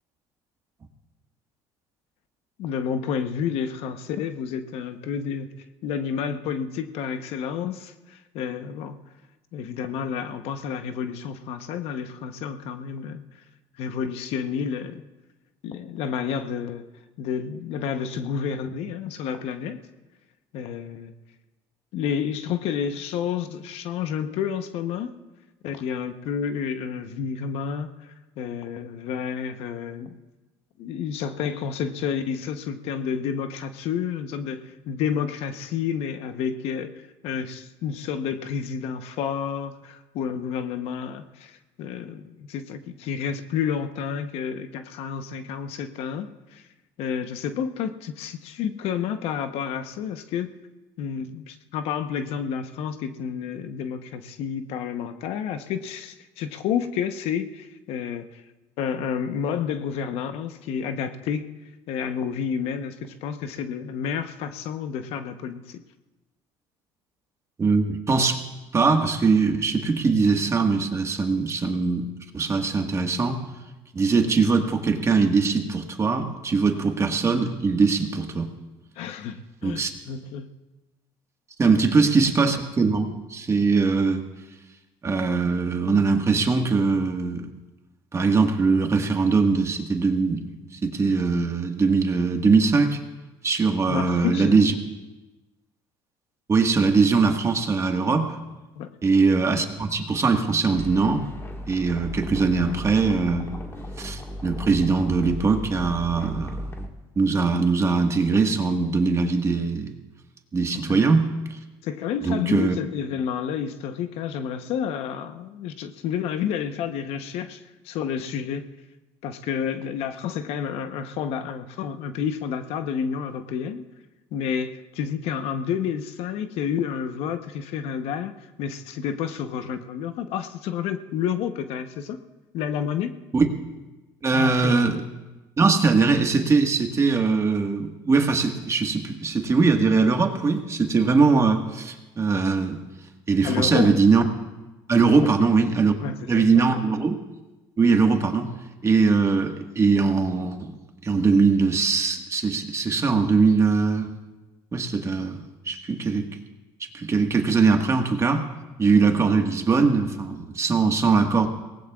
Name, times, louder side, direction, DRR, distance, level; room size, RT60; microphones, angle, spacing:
voice 1, 2.6-5.5 5.8-9.0 9.5-13.2 13.8-15.0 15.6-16.9 17.2-19.8 20.5-21.1 21.9-25.1 25.6-27.9 28.4-30.2 30.8-36.9 37.2-46.6 47.0-50.5 51.0-58.4 58.8-61.5 61.9-65.8 79.0-80.5 81.6-81.7 93.9-94.6 98.8-98.9 110.7-111.0 111.8-118.7 119.2-123.8 124.3-132.2 132.5-133.1 134.3-135.0 143.4-144.0 145.2-145.5 146.0-146.8 161.0-161.1, left 7 dB, 70° left, 8 dB, 1.0 m, -30 dB
voice 2, 67.6-68.4 68.7-72.1 72.3-73.4 73.9-78.5 79.6-79.9 81.6-84.2 85.0-87.5 88.1-90.5 90.8-93.0 93.4-94.7 96.5-98.4 99.0-101.3 101.7-103.5 104.0-106.7 107.1-109.9 110.5-111.3 112.2-112.7 133.3-133.4 134.2-135.0 135.6-142.8 143.3-144.2 144.9-145.9 146.3-147.2 147.8-148.5 148.8-150.7 151.0-154.1 154.7-156.2 156.9-158.5 158.8-161.5, right 4 dB, 25° right, 4 dB, 1.6 m, -21 dB
sound 1, 100.8-106.9, left 1 dB, 25° left, 1.8 m, -35 dB
23.5 x 18.5 x 2.4 m, 1.1 s
supercardioid pair, 100°, 11 cm